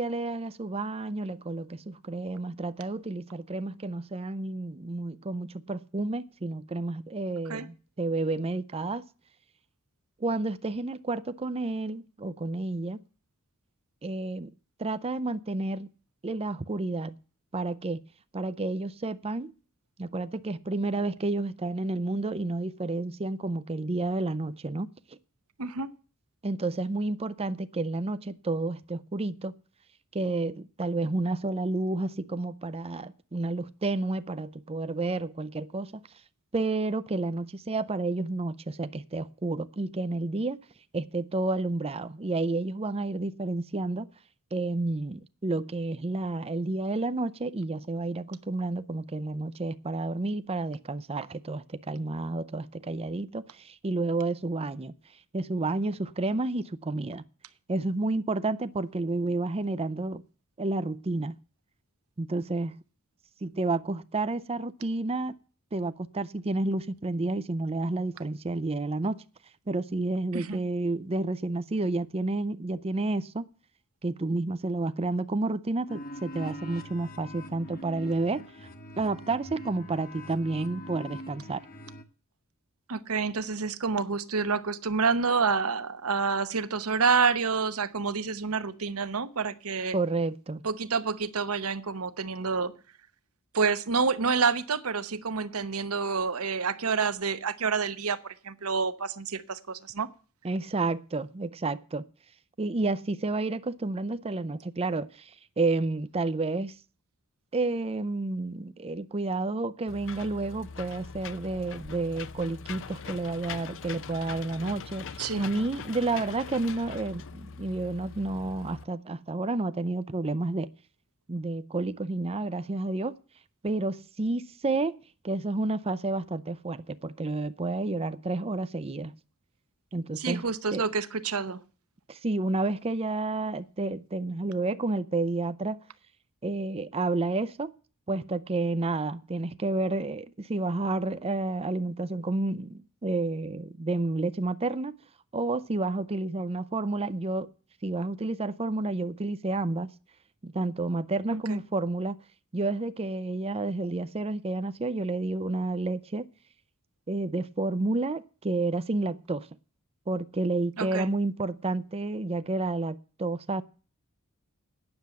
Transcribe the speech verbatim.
le haga su baño, le coloque sus cremas, trata de utilizar cremas que no sean muy, con mucho perfume, sino cremas Ok, eh, de bebé medicadas. Cuando estés en el cuarto con él o con ella, eh, trata de mantener la oscuridad. ¿Para qué? Para que ellos sepan, acuérdate que es primera vez que ellos están en el mundo y no diferencian como que el día de la noche, ¿no? ujú, Entonces es muy importante que en la noche todo esté oscurito, que tal vez una sola luz, así como para una luz tenue para tu poder ver o cualquier cosa, pero que la noche sea para ellos noche, o sea, que esté oscuro y que en el día esté todo alumbrado. Y ahí ellos van a ir diferenciando em, lo que es la, el día de la noche y ya se va a ir acostumbrando como que en la noche es para dormir y para descansar, que todo esté calmado, todo esté calladito y luego de su baño de su baño, sus cremas y su comida. Eso es muy importante porque el bebé va generando la rutina. Entonces, si te va a costar esa rutina, te va a costar si tienes luces prendidas y si no le das la diferencia del día y de la noche. Pero si desde ujú, que de recién nacido ya tiene, ya tiene eso, que tú misma se lo vas creando como rutina, te- se te va a hacer mucho más fácil tanto para el bebé adaptarse como para ti también poder descansar. ok, entonces es como justo irlo acostumbrando a, a ciertos horarios, a como dices, una rutina, ¿no? Para que Correcto. poquito a poquito vayan como teniendo, pues, no, no el hábito, pero sí como entendiendo eh, a qué horas de, a qué hora del día, por ejemplo, pasan ciertas cosas, ¿no? Exacto, exacto. Y, y así se va a ir acostumbrando hasta la noche, claro. Em, tal vez em, el cuidado que venga luego puede ser de, de coliquitos que le vaya a dar, que le pueda dar en la noche. A Sí. mí, de la verdad que a mí no, eh, mi bebé no, no, hasta, hasta ahora no ha tenido problemas de, de cólicos ni nada, gracias a Dios, pero sí sé que esa es una fase bastante fuerte porque el bebé puede llorar tres horas seguidas. Sí, Entonces, justo es lo te- que he escuchado. sí, una vez que ya te, tengas al bebé con el pediatra, eh, habla eso, puesto que nada, tienes que ver eh, si vas a dar eh, alimentación con, eh, de leche materna o si vas a utilizar una fórmula. Yo, si vas a utilizar fórmula, yo utilicé ambas, tanto materna Ok. como fórmula. Yo desde que ella, desde el día cero, desde que ella nació, yo le di una leche eh, de fórmula que era sin lactosa, porque leí que Ok. era muy importante, ya que la lactosa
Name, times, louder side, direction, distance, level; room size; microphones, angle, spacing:
voice 1, 0.0-9.0 10.2-13.0 14.0-14.5 14.8-15.9 16.2-17.2 17.5-18.0 18.3-19.5 20.0-25.2 26.4-29.6 30.1-36.0 36.5-40.6 40.9-44.1 44.5-54.9 55.3-57.2 57.7-60.2 60.6-61.4 62.2-62.8 63.4-65.3 65.7-69.2 69.7-73.5 74.0-78.7 79.0-81.7 89.9-90.6 100.4-102.0 102.6-106.8 107.5-120.7 121.3-123.2 123.6-125.0 125.2-129.1 129.9-130.4 130.7-130.9 132.1-135.8 136.4-137.7 138.1-145.0 145.3-147.5 147.8-149.9 150.4-152.2 152.5-156.3 157.1-159.5 160.1-163.6, right 2 dB, 25° right, 0.5 m, -30 dB
voice 2, 25.6-25.9 70.3-70.6 82.9-90.0 90.6-92.7 93.5-100.1 115.2-115.5 130.2-131.6 151.3-151.6 160.8-161.1, right 5 dB, 70° right, 0.9 m, -28 dB
sound 1, 75.9-82.0, left 1 dB, 40° left, 1.3 m, -43 dB
Engine / Mechanisms, 109.9-118.8, left 6 dB, 60° left, 0.7 m, -42 dB
9.6 x 7.1 x 9.0 m
head